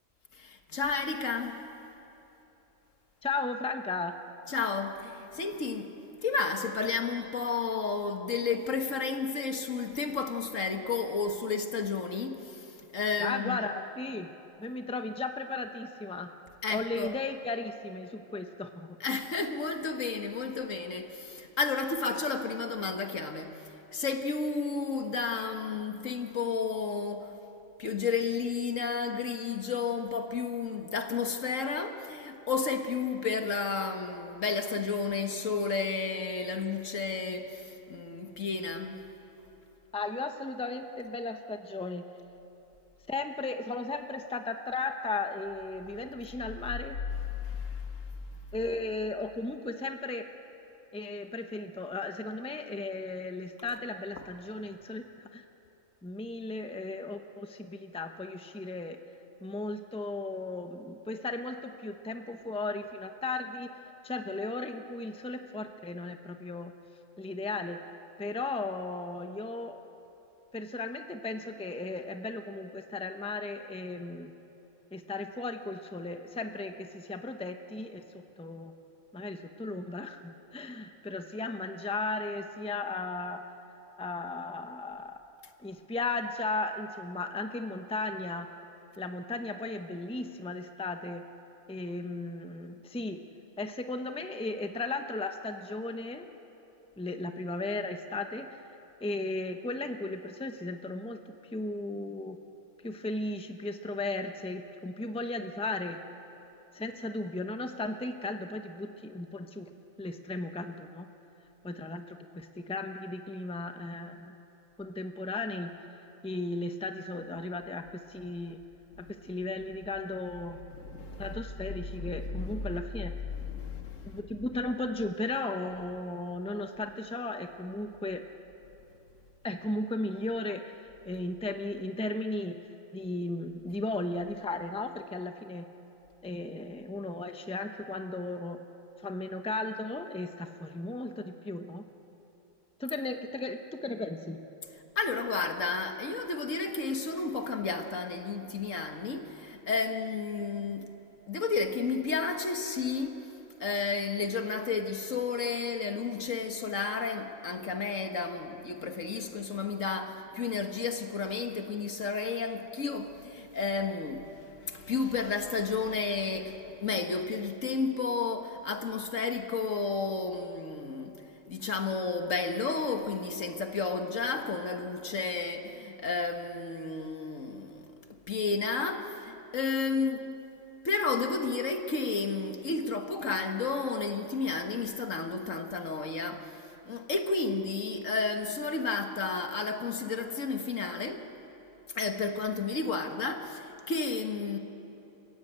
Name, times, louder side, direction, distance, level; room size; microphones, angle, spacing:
voice 1, 0.4-1.6 4.5-5.9 6.2-13.6 16.6-17.1 19.0-27.4 27.8-39.0 47.3-47.9 120.8-121.4 121.7-121.8 122.1-122.8 123.3-124.2 145.0-150.9 151.3-153.3 153.6-171.2 171.5-180.3 180.8-186.5 186.8-191.3 191.9-194.6, left 4 dB, 75° left, 1.8 m, -32 dB
voice 2, 3.2-4.1 13.2-14.3 14.6-16.3 16.7-19.0 39.9-42.0 43.1-47.0 48.5-50.3 50.9-55.4 56.0-59.0 59.4-63.7 64.0-66.7 67.2-67.8 68.2-69.8 70.5-74.3 74.9-78.7 79.1-83.4 84.0-85.2 85.6-88.5 89.0-91.2 91.7-93.2 93.6-96.3 97.0-98.6 99.0-102.4 102.8-106.0 106.7-109.7 110.0-111.1 111.6-114.3 114.8-115.7 116.2-118.6 119.0-120.6 121.2-123.1 124.1-128.2 129.4-130.7 131.0-132.6 132.9-135.6 136.2-138.6 139.0-141.8 142.8-144.4, left 2 dB, 5° left, 0.8 m, -35 dB
29.5 x 15.5 x 8.7 m
omnidirectional pair, 1.4 m